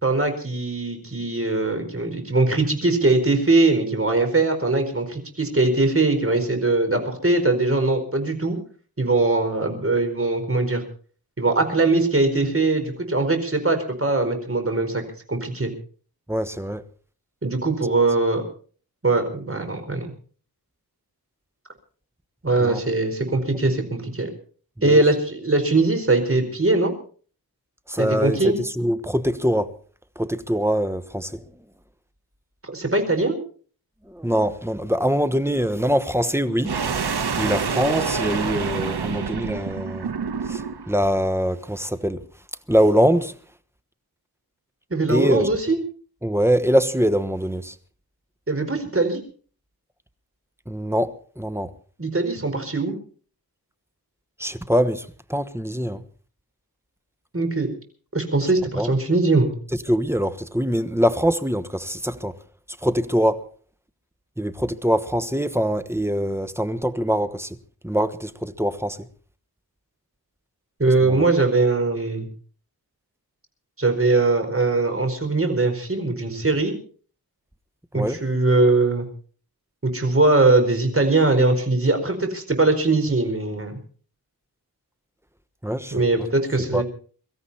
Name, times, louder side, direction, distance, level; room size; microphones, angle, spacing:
voice 1, 0.0-8.6 9.0-10.8 11.4-15.0 15.3-15.7 17.4-18.4 19.0-20.1 22.4-24.3 24.8-26.9 28.0-28.6 32.6-33.4 44.9-45.8 48.5-49.2 52.0-52.9 57.3-57.7 58.1-59.5 70.8-72.3 73.8-76.7 77.9-79.1 79.8-83.7 85.9-86.8, right 2 dB, 35° right, 4.7 m, -21 dB
voice 2, 16.3-16.8 22.6-22.8 24.9-25.0 27.9-29.7 30.2-31.4 34.1-36.8 37.4-40.1 40.5-42.2 42.7-43.3 45.1-45.5 46.2-47.7 50.7-51.7 54.4-56.0 58.8-58.9 59.9-62.3 62.8-63.4 64.4-67.6 67.8-69.1 71.0-71.2 77.9-78.2 85.6-86.0 86.7-86.8, equal, 5° right, 1.2 m, -23 dB
sound 1, 36.6-41.0, right 6 dB, 90° right, 1.4 m, -27 dB
24.0 x 13.5 x 4.3 m
wide cardioid pair, 60°, 38 cm